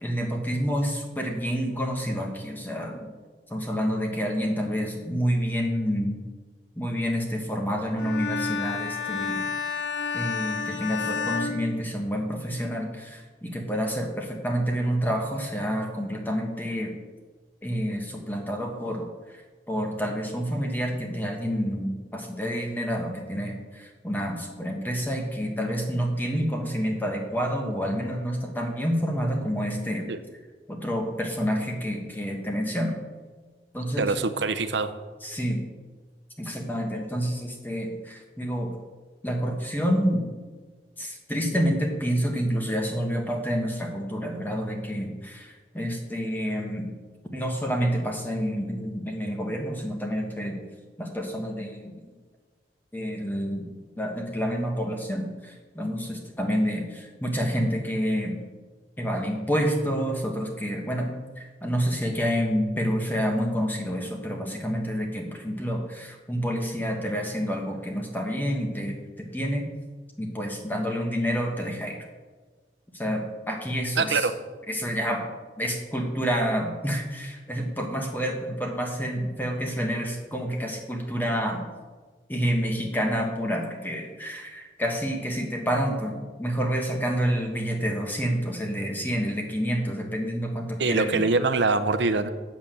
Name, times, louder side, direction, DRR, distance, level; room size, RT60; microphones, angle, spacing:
voice 1, 0.0-3.1 3.5-6.2 6.7-9.4 10.1-16.9 17.6-19.1 19.7-30.1 30.7-33.0 33.7-34.1 35.2-35.6 36.4-38.7 39.2-40.3 41.0-46.9 47.3-50.6 51.0-51.9 52.9-58.4 59.0-61.1 61.4-69.6 70.2-72.0 72.9-74.3 74.7-75.2 75.6-81.6 82.3-91.2, equal, 10° left, 1 dB, 1.5 m, -28 dB
Bowed string instrument, 8.0-12.5, left 5 dB, 70° left, 1.3 m, -31 dB
voice 2, 34.0-34.9 74.0-74.3 90.8-92.3, right 3 dB, 85° right, 10 dB, 0.7 m, -24 dB
8.3 x 7.3 x 7.5 m, 1.4 s
head